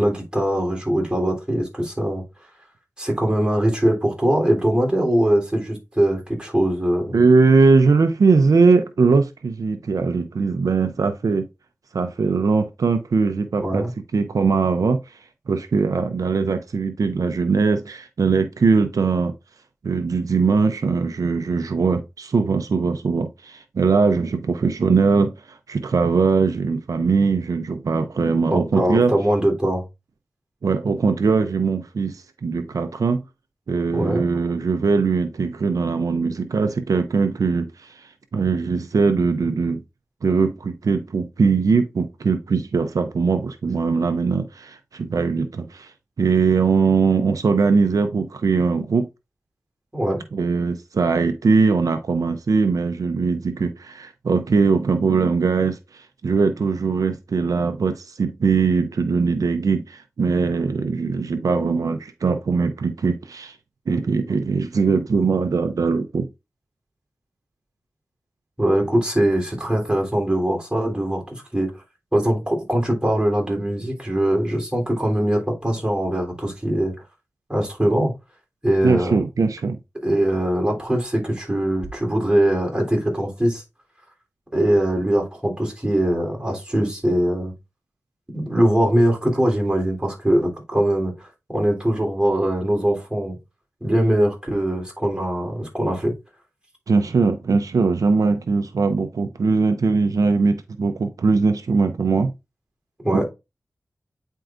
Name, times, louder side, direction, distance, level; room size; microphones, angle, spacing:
voice 1, 0.0-2.2 3.0-7.2 13.6-13.9 28.5-29.8 33.9-34.3 49.9-50.2 68.6-71.7 72.1-76.9 77.5-78.1 78.6-79.2 80.0-83.6 84.5-87.5 88.3-91.1 91.5-93.4 93.8-96.1 103.0-103.2, right 1 dB, 15° right, 3.3 m, -21 dB
voice 2, 7.1-11.5 11.9-13.8 14.1-15.2 15.5-19.3 19.8-29.1 30.6-33.2 33.7-39.8 40.2-45.9 46.2-49.1 50.3-63.6 63.9-66.3 78.8-79.8 96.9-102.3 103.1-103.2, right 4 dB, 85° right, 0.6 m, -20 dB
9.1 x 4.5 x 2.5 m
cardioid pair, 40°, 6 cm